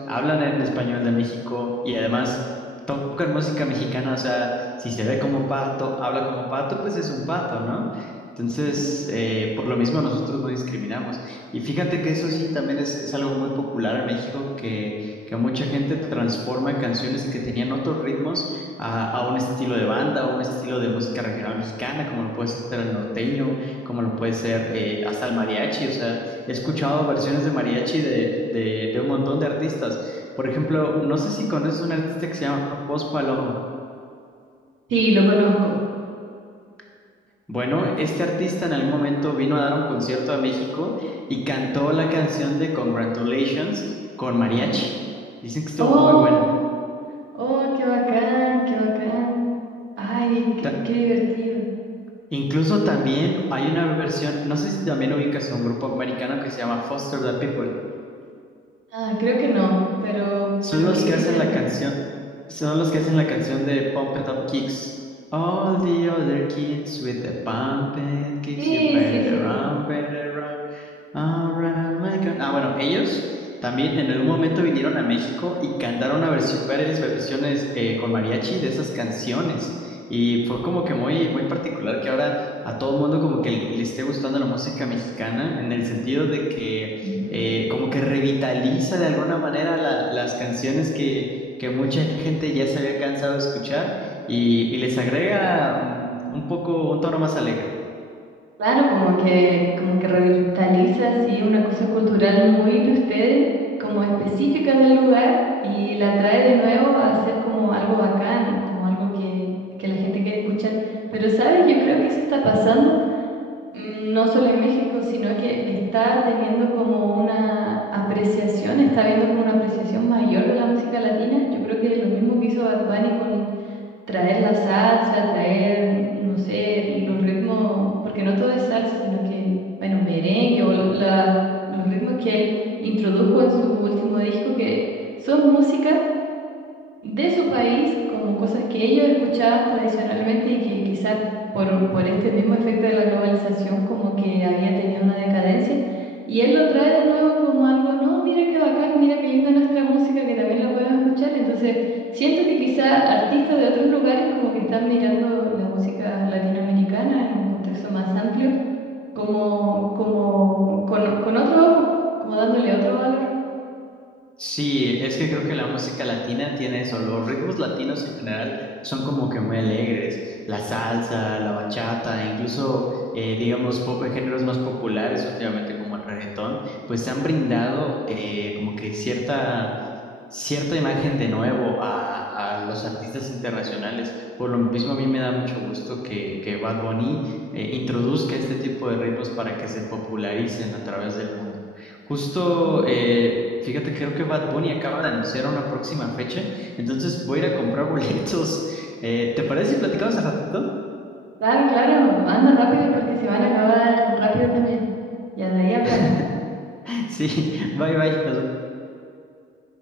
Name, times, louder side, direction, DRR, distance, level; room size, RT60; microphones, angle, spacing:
voice 1, 0.1-2.4 2.9-8.1 8.4-33.6 37.5-43.8 44.2-44.9 45.4-46.4 50.6-50.7 52.3-57.7 60.6-61.9 62.5-64.9 65.3-91.3 91.6-97.7 164.4-179.7 180.3-184.1 184.4-200.7 205.8-206.3 206.8-208.4, left 1 dB, 5° left, -2 dB, 0.9 m, -24 dB
voice 2, 34.9-35.8 44.5-44.8 45.8-46.5 47.4-49.6 50.0-51.7 58.9-59.8 60.0-61.5 68.6-69.6 87.0-87.4 98.6-103.4 103.8-110.8 111.1-112.9 113.7-123.5 124.1-129.5 129.8-131.3 131.7-132.5 132.8-134.8 135.2-136.0 137.0-141.2 141.5-145.8 146.3-151.8 152.1-158.6 159.1-161.8 162.2-163.2 192.6-192.7 201.4-204.8 205.4-206.1, right 1 dB, 70° right, -2 dB, 1.1 m, -19 dB
5.1 x 4.0 x 4.6 m, 2.2 s
cardioid pair, 90°, 20 cm